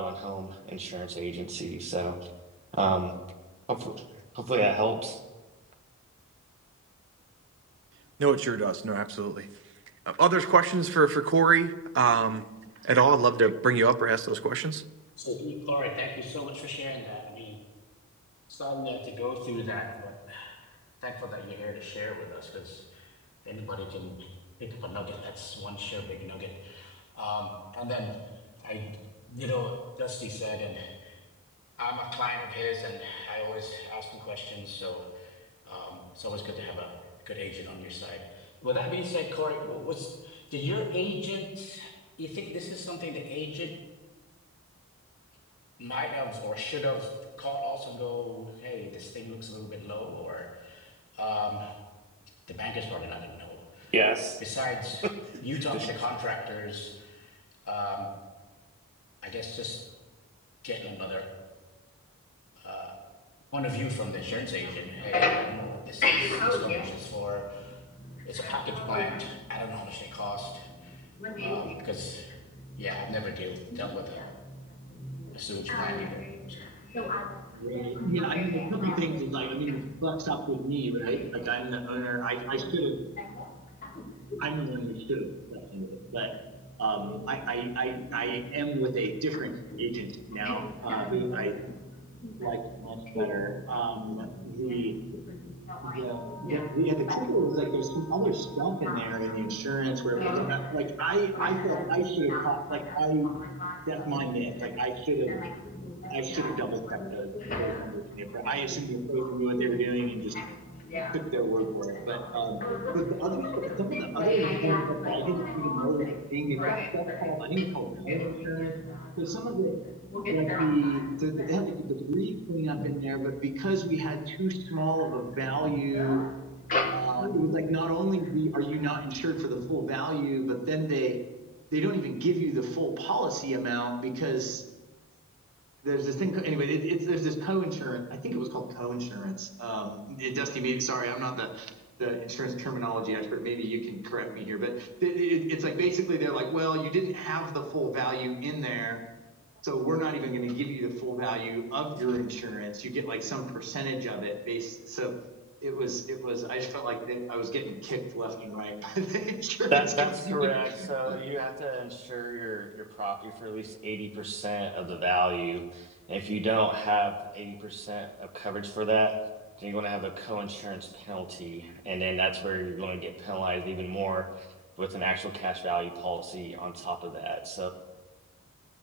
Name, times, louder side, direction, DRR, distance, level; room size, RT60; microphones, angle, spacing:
voice 1, 0.0-2.2 2.7-3.1 3.7-4.0 4.3-5.2 53.9-54.4 55.5-55.9 159.7-169.2 169.6-174.5 174.8-177.7, right 2 dB, 30° right, 4 dB, 1.4 m, -30 dB
voice 2, 8.2-9.5 10.1-12.5 12.8-14.8, right 5 dB, 55° right, 14 dB, 0.6 m, -23 dB
voice 3, 15.2-17.6 18.5-23.1 23.4-24.3 24.6-28.2 28.6-28.9 29.3-31.2 31.8-36.9 37.3-41.9 42.2-43.7 45.8-47.1 47.4-51.7 52.5-53.9 54.4-55.1 55.4-57.4 57.6-58.1 59.2-59.8 60.6-61.3 62.6-62.9 63.5-65.3 65.9-66.3 66.6-67.8 68.2-71.1 71.4-72.3 72.8-74.2 75.3-76.2 76.5-76.6, left 2 dB, 80° left, 0 dB, 2.1 m, -35 dB
voice 4, 64.6-67.3 67.9-69.3 70.9-71.9 72.4-73.0 73.7-79.8 81.1-81.5 82.5-82.9 83.2-84.7 85.7-86.4 87.0-88.6 88.9-90.1 90.3-92.6 93.1-94.8 95.1-96.7 97.1-97.5 98.0-98.2 98.6-104.7 105.3-111.7 111.9-119.4 119.8-121.6 122.7-123.7 124.7-126.4 126.6-127.7 128.2-128.3 128.7-128.9, left 2 dB, 35° left, 1 dB, 1.9 m, -37 dB
voice 5, 77.5-83.0 84.4-86.3 86.8-89.5 89.8-91.5 92.4-94.9 95.8-103.3 103.9-105.3 106.1-107.3 107.6-110.4 111.3-112.6 112.9-113.5 113.8-114.8 115.1-116.0 116.3-118.7 119.2-119.7 120.3-126.2 126.9-131.2 131.7-134.6 135.8-149.0 149.6-155.1 155.6-159.8 160.3-161.2, right 2 dB, 85° right, 5 dB, 1.4 m, -30 dB
sound 1, 96.1-101.1, left 3 dB, 10° left, 4.0 m, -50 dB
18.5 x 9.2 x 7.8 m, 1.2 s
head